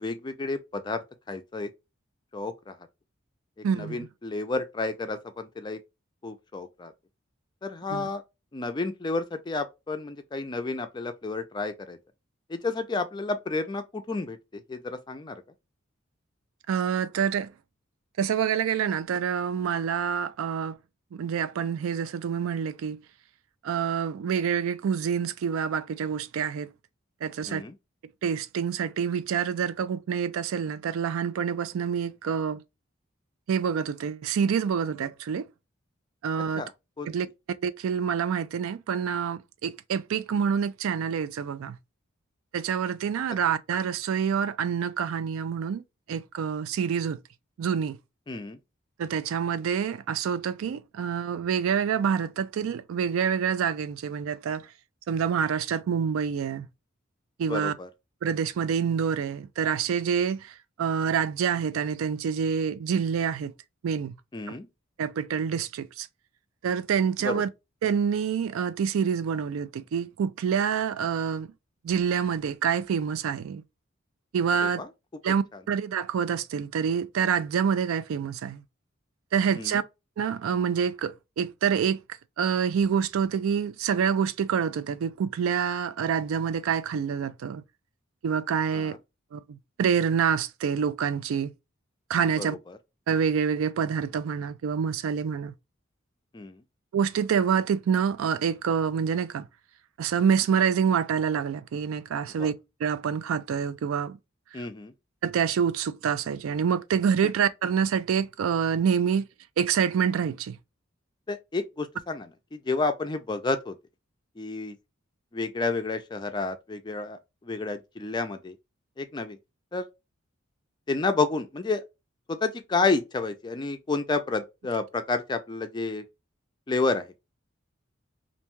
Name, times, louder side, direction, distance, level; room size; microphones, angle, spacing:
voice 1, 0.0-1.7 2.3-2.7 3.7-5.8 6.2-6.9 7.6-8.2 8.5-12.0 12.5-15.4 27.5-27.7 36.6-36.7 37.0-37.1 48.3-48.6 57.5-57.9 64.3-64.7 67.2-67.4 74.6-74.9 79.5-79.8 88.7-89.0 92.4-92.8 96.3-96.6 102.4-102.5 104.5-104.9 111.3-113.8 114.4-114.8 115.3-118.6 119.0-119.4 119.7-119.9 120.9-121.8 122.3-126.0 126.7-127.0, left 3 dB, 20° left, 0.3 m, -30 dB
voice 2, 3.6-4.1 7.9-8.1 16.7-17.5 18.2-20.8 21.1-23.0 23.6-26.7 27.2-27.6 28.2-32.6 33.5-35.5 36.2-36.6 37.1-37.3 37.6-41.8 42.5-45.8 46.1-47.2 47.6-48.0 49.0-54.7 55.1-56.7 57.4-57.7 58.2-63.5 63.8-64.1 64.5-64.6 65.0-66.1 66.6-67.5 67.8-71.5 71.8-73.6 74.3-74.8 75.2-78.6 79.3-79.8 80.2-82.0 82.4-87.6 88.2-89.0 89.3-91.5 92.1-92.6 93.1-95.5 96.9-99.4 100.0-102.5 102.8-104.2 104.6-104.7 105.2-109.2 109.6-110.6, right 7 dB, 90° right, 0.3 m, -27 dB
2.6 x 2.2 x 2.9 m
head